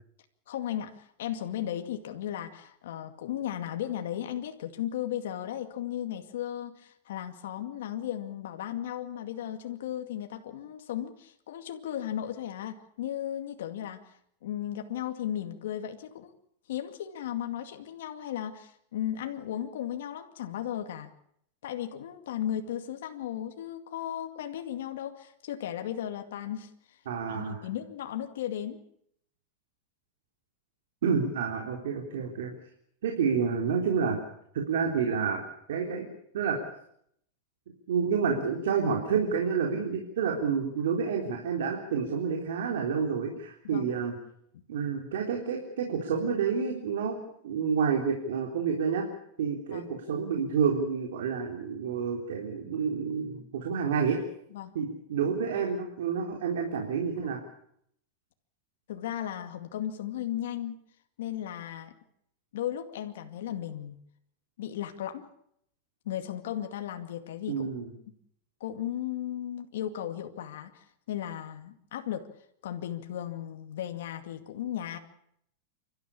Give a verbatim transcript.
Không anh ạ, em sống bên đấy thì kiểu như là ờ, cũng nhà nào biết nhà đấy, anh biết kiểu chung cư bây giờ đấy, không như ngày xưa làng xóm láng giềng bảo ban nhau, mà bây giờ chung cư thì người ta cũng sống cũng như chung cư Hà Nội thôi à, như như kiểu như là ừm, gặp nhau thì mỉm cười vậy chứ cũng hiếm khi nào mà nói chuyện với nhau hay là ừm, ăn uống cùng với nhau lắm, chẳng bao giờ cả. Tại vì cũng toàn người tứ xứ giang hồ chứ có quen biết gì nhau đâu, chưa kể là bây giờ là toàn toàn người À, nước nọ nước kia đến. à ok ok ok. Thế thì à, nói chung là thực ra thì là cái cái tức là, nhưng mà cho anh hỏi thêm một cái nữa là ví dụ như- tức là ừ, đối với em là em đã từng sống ở đấy khá là lâu rồi ấy, thì Vâng. à, ừ, cái cái cái cái cuộc sống ở đấy nó ngoài việc ờ, công việc ra nhá, thì cái Vâng. cuộc sống bình thường gọi là ờ, cái ừ, cuộc sống hàng ngày ấy, Vâng. thì đối với em nó, nó em em cảm thấy như thế nào? Thực ra là Hồng Kông sống hơi nhanh nên là đôi lúc em cảm thấy là mình bị lạc lõng. Người Hồng Kông người ta làm việc cái gì cũng Ừ. cũng yêu cầu hiệu quả nên là áp lực. Còn bình thường về nhà thì cũng nhạt.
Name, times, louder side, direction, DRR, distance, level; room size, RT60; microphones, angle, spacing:
voice 1, 0.5-14.2 14.4-16.3 16.7-21.1 21.6-27.0 27.3-28.8 43.6-43.9 44.5-44.6 49.7-49.9 54.5-54.7 58.9-60.8 61.2-61.9 62.5-64.0 64.6-65.3 66.1-67.7 68.6-72.3 72.6-75.0, left 11 dB, 80° left, 5 dB, 2.2 m, -35 dB
voice 2, 27.1-27.6 31.0-32.5 33.0-34.2 34.5-35.4 35.7-36.1 36.3-36.6 37.9-44.2 44.7-47.2 47.4-49.1 49.4-54.2 54.7-57.4 67.5-67.9, right 6 dB, 85° right, 2 dB, 3.9 m, -29 dB
29.0 x 13.5 x 8.6 m, 0.71 s
supercardioid pair, 160°, 0 cm